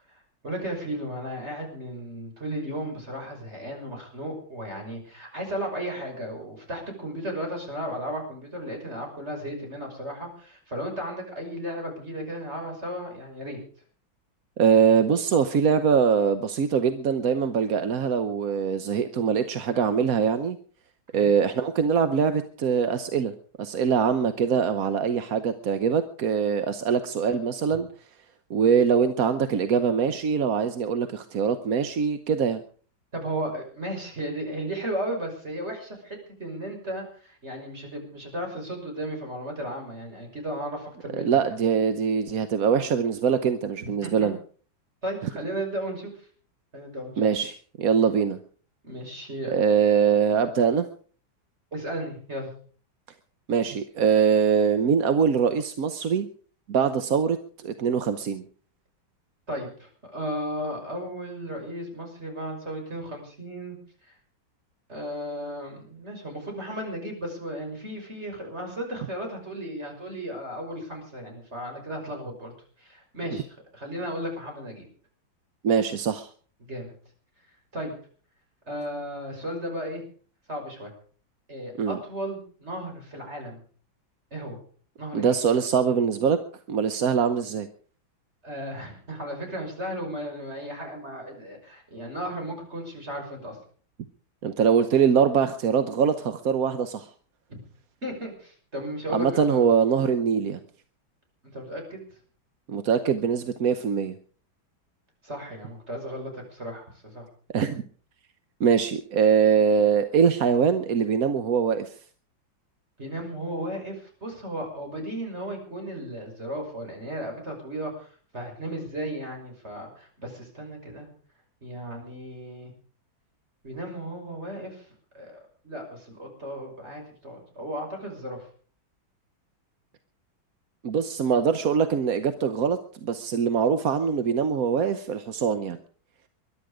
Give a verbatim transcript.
بقول لك يا فيلو، انا قاعد من طول اليوم بصراحه زهقان ومخنوق، ويعني عايز العب اي حاجه. وفتحت الكمبيوتر دلوقتي عشان العب العاب على الكمبيوتر، لقيت الالعاب كلها زهقت منها بصراحه. فلو انت عندك اي لعبه جديده كده نلعبها سوا يعني يا ريت. أه بص، هو في لعبة بسيطة جدا دايما بلجأ لها لو آه، زهقت وما لقيتش حاجة أعملها يعني. أه احنا ممكن نلعب لعبة آه، أسئلة أسئلة عامة كده، أو على أي حاجة تعجبك. أه أسألك سؤال مثلا، ولو أنت عندك الإجابة ماشي، لو عايزني أقولك اختيارات ماشي كده يعني. طب هو ماشي، هي دي, هي دي حلوه قوي، بس هي وحشه في حته ان انت يعني مش هتب... مش هتعرف تصد قدامي في المعلومات العامه، يعني اكيد انا اعرف اكتر أه منك لا، يعني. دي دي دي هتبقى وحشة بالنسبة لك أنت، مش بالنسبة لنا. طيب خلينا نبدا ونشوف. خلينا نبدا ونشوف. ماشي، يلا بينا. ماشي. أه أبدأ أنا. اسالني يلا. ماشي. أه مين أول رئيس مصري بعد ثورة اتنين وخمسين؟ طيب، آه، أول رئيس مصري بعد ثورة اتنين وخمسين. آه ماشي، هو المفروض محمد نجيب، بس يعني في في خ- أصل أنت اختيارات هتقولي إيه؟ هتقولي آه، أول خمسة يعني، فأنا كده هتلخبط برضو. ماشي، خ- خلينا أقول لك محمد نجيب. ماشي صح. جامد. طيب، آه السؤال ده بقى إيه؟ صعب شوية. إيه مم. أطول نهر في العالم؟ إيه هو؟ نهر ده إيه؟ السؤال الصعب بالنسبة لك؟ امال السهل عامل ازاي؟ آه على فكرة مش سهل، وما ما أي حاجة ما يعني نهر ممكن تكونش مش عارف أنت أصلا. انت لو قلت لي الاربع اختيارات غلط هختار واحدة صح. طب مش هقول لك عامة اختيارات. هو نهر النيل يعني. انت متأكد؟ متأكد بنسبة مية في المية. صح، يعني كنت عايز اغلطك بصراحة بس صح. ماشي. آه... ايه الحيوان اللي بينام وهو واقف؟ بينام وهو واقف؟ بص، هو هو بديهي ان هو يكون ال- الزرافة، لان هي رقبتها طويلة، فهتنام ازاي يعني؟ ف بس استنى كده يعني. بينام وهو واقف؟ آه، لا، بس القطة عادي بتقعد، هو اعتقد الزرافة. بص، ما اقدرش اقول لك ان اجابتك غلط، بس اللي معروف عنه انه بينام وهو واقف الحصان يعني.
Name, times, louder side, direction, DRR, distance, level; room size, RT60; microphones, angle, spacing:
voice 1, 0.1-13.6 21.1-21.3 33.1-41.4 44.0-44.3 45.0-46.1 46.7-47.3 48.8-49.5 51.7-52.5 59.5-63.8 64.0-64.1 64.9-72.5 72.8-73.5 73.7-74.9 76.6-76.9 77.7-77.9 78.7-80.0 80.5-80.9 81.5-83.6 84.3-84.6 85.0-85.3 88.4-93.6 97.5-97.6 98.0-99.6 101.4-102.0 105.2-107.3 113.0-118.1 118.3-121.1 121.6-122.7 123.6-128.5, right 1 dB, 30° right, 2 dB, 6.3 m, -35 dB
voice 2, 14.6-20.6 21.1-23.3 23.6-27.9 28.5-32.6 41.2-44.4 47.2-48.4 49.5-50.9 53.5-56.3 56.7-58.4 75.6-76.3 81.8-82.0 85.1-86.4 86.7-87.7 94.4-97.1 99.1-100.6 102.7-104.1 107.5-107.8 108.6-111.9 130.8-135.8, right 7 dB, 55° right, 10 dB, 1.1 m, -23 dB
21.5 x 12.0 x 5.0 m, 0.43 s
omnidirectional pair, 2.2 m